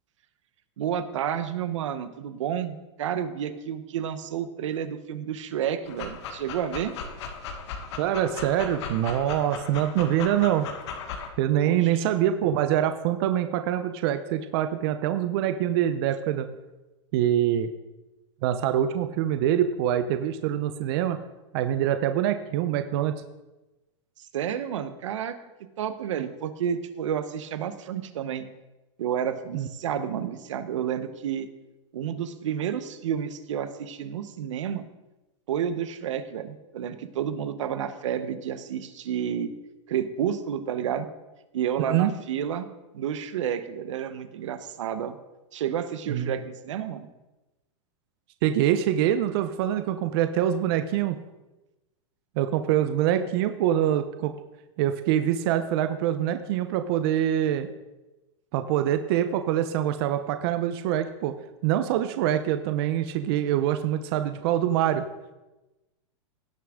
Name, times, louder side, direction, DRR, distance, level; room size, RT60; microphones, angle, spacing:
voice 1, 0.8-7.0 11.7-12.0 24.3-25.3 25.8-28.4 29.0-31.5 31.9-34.9 35.5-39.5 39.9-41.1 41.5-42.7 42.9-45.2 45.5-47.1, right 9 dB, 80° right, 11 dB, 0.9 m, -30 dB
Dog, 5.8-11.3, left 6 dB, 65° left, 1.4 m, -37 dB
voice 2, 8.0-10.7 11.4-16.5 17.1-17.7 18.4-21.2 21.5-23.1 29.5-29.7 41.8-42.1 46.1-46.3 48.4-51.2 52.4-54.3 54.8-57.7 58.5-61.3 61.6-65.1, right 11 dB, 55° right, 9 dB, 0.7 m, -25 dB
17.5 x 6.1 x 3.7 m, 1.1 s
supercardioid pair, 140°, 16 cm